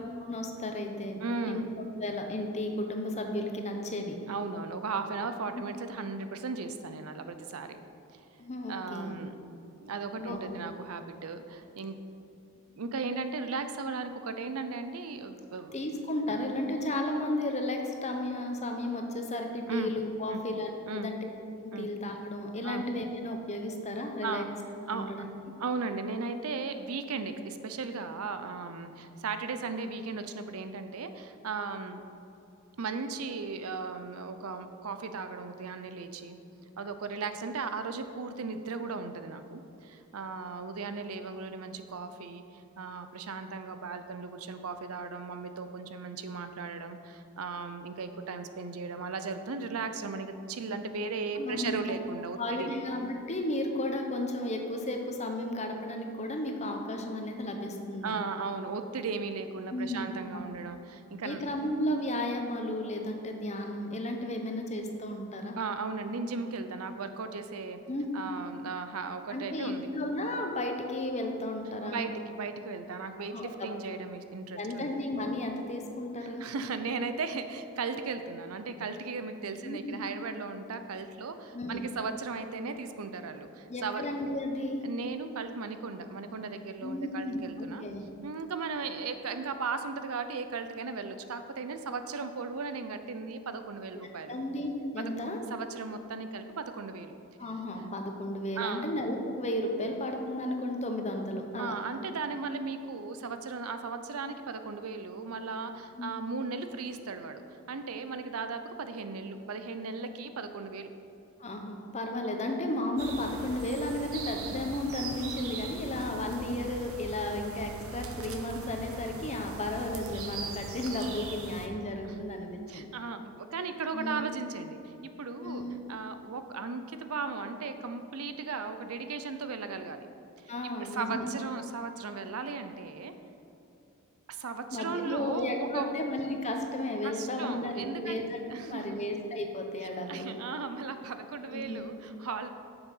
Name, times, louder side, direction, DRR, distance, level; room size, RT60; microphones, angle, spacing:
voice 1, 0.2-1.6 2.0-4.2 5.6-5.7 8.4-9.2 10.2-10.6 15.7-21.2 21.6-24.4 24.8-25.3 51.3-52.0 52.4-58.2 59.7-60.1 60.3-60.4 61.2-65.6 67.9-68.3 69.3-72.1 73.3-73.5 74.6-76.5 79.6-80.0 81.5-81.9 83.7-84.8 86.8-88.0 94.3-95.4 97.4-102.0 106.0-106.1 111.4-122.9 123.9-124.2 125.4-125.7 130.5-131.3 134.7-140.4 141.5-141.8, left 1 dB, 30° left, 3 dB, 1.0 m, -34 dB
voice 2, 1.2-1.7 4.3-7.8 8.7-9.3 9.8-12.0 12.7-15.7 19.7-19.9 20.3-20.4 20.9-21.1 21.7-21.9 22.6-22.8 24.2-24.5 24.9-25.3 25.6-32.0 32.8-36.4 36.8-42.4 42.8-52.7 58.0-61.5 65.6-67.8 68.1-69.9 71.8-74.9 76.4-84.1 84.8-87.8 88.2-94.4 95.5-97.2 98.6-98.9 101.6-107.4 107.7-110.9 122.0-122.2 122.7-124.9 125.2-125.6 125.9-130.1 130.8-133.1 134.3-136.0 137.0-138.2 138.5-139.0 140.1-142.5, right 4 dB, 90° right, 9 dB, 0.6 m, -36 dB
sound 1, 113.0-121.7, right 4 dB, 75° right, 1.0 m, -41 dB
9.7 x 7.0 x 5.5 m, 2.7 s
head